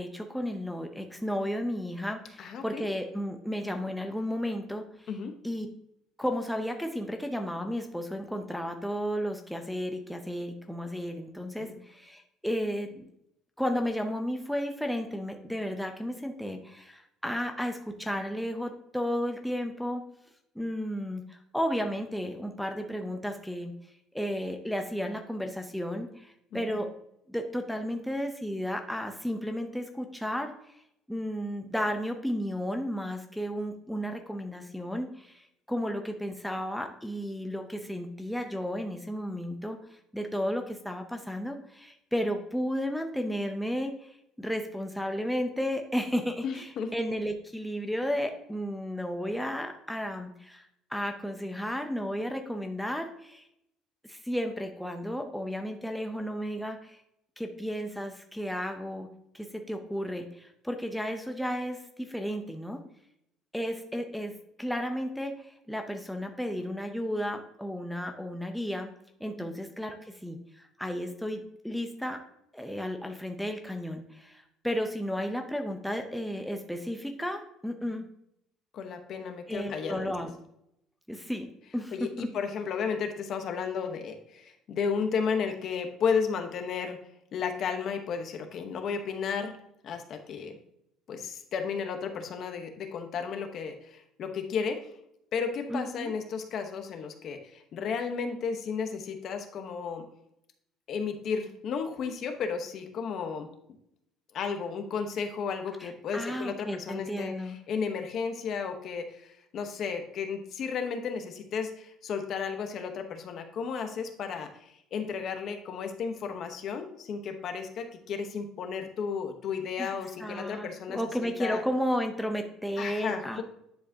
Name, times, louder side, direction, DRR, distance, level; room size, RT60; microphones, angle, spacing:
voice 1, 0.0-5.1 5.4-5.7 6.2-13.1 13.6-20.0 20.6-23.7 24.1-26.9 27.3-30.8 31.1-50.6 50.9-53.5 54.0-57.0 57.4-59.1 59.3-62.8 63.5-64.3 64.6-68.9 69.2-72.2 72.5-78.0 79.5-80.3 81.1-81.5 81.7-82.3 95.7-96.1 105.8-107.6 119.8-119.9 120.2-123.4, equal, ahead, 4 dB, 0.6 m, -33 dB
voice 2, 2.4-2.9 5.1-5.3 11.6-11.7 26.5-26.8 46.4-46.9 69.4-69.5 77.8-78.0 78.7-80.1 81.9-87.0 87.3-89.5 89.8-90.6 91.1-94.8 95.3-100.0 100.9-103.5 104.3-121.6 122.8-123.4, left 6 dB, 50° left, 6 dB, 1.0 m, -33 dB
10.0 x 4.7 x 2.8 m, 0.77 s
cardioid pair, 140°, 0 cm